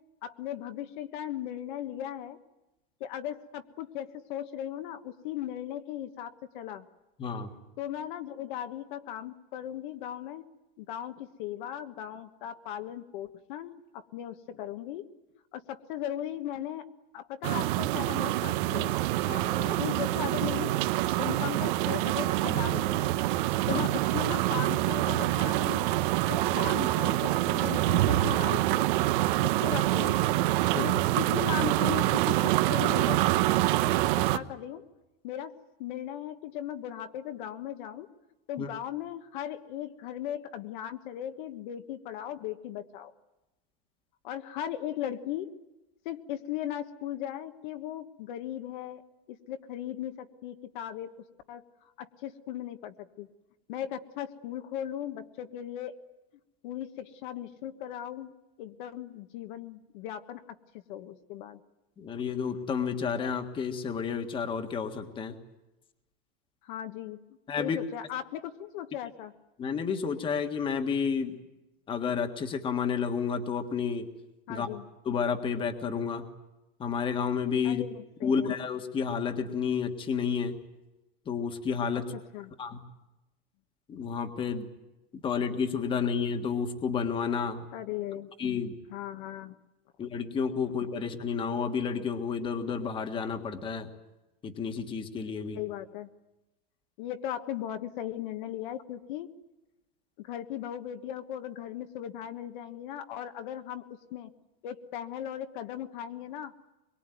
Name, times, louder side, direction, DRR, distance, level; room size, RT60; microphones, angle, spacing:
voice 1, 0.2-2.4 3.0-6.8 7.8-10.4 10.8-15.1 15.5-16.9 17.1-19.0 19.8-20.7 21.2-23.1 23.7-25.9 26.3-28.8 29.4-30.3 30.8-33.2 34.1-34.8 35.2-35.5 35.8-38.1 38.5-43.1 44.2-45.5 46.0-49.0 49.3-51.1 51.5-53.3 53.7-56.0 56.6-60.6 60.9-61.6 66.6-67.2 67.6-69.3 74.5-74.9 77.6-78.5 82.3-82.5 87.7-88.3 88.9-89.6 95.5-96.1 97.0-99.3 100.2-103.8 104.1-104.3 104.6-106.5, left 11 dB, 55° left, 7 dB, 1.4 m, -37 dB
voice 2, 7.2-7.5 19.3-19.8 23.7-23.9 30.7-30.9 38.6-38.7 62.0-65.3 67.5-67.8 69.6-71.3 71.9-74.1 74.5-74.7 75.0-76.2 76.8-77.8 78.2-80.6 81.2-82.1 82.6-82.8 83.9-84.6 85.2-87.6 88.4-88.8 90.0-93.9 94.4-95.6, left 6 dB, 15° left, 7 dB, 1.7 m, -31 dB
sound 1, 17.4-34.4, right 16 dB, 60° right, 1.0 m, -26 dB
24.0 x 23.0 x 9.2 m, 1.0 s
supercardioid pair, 170°, 30 cm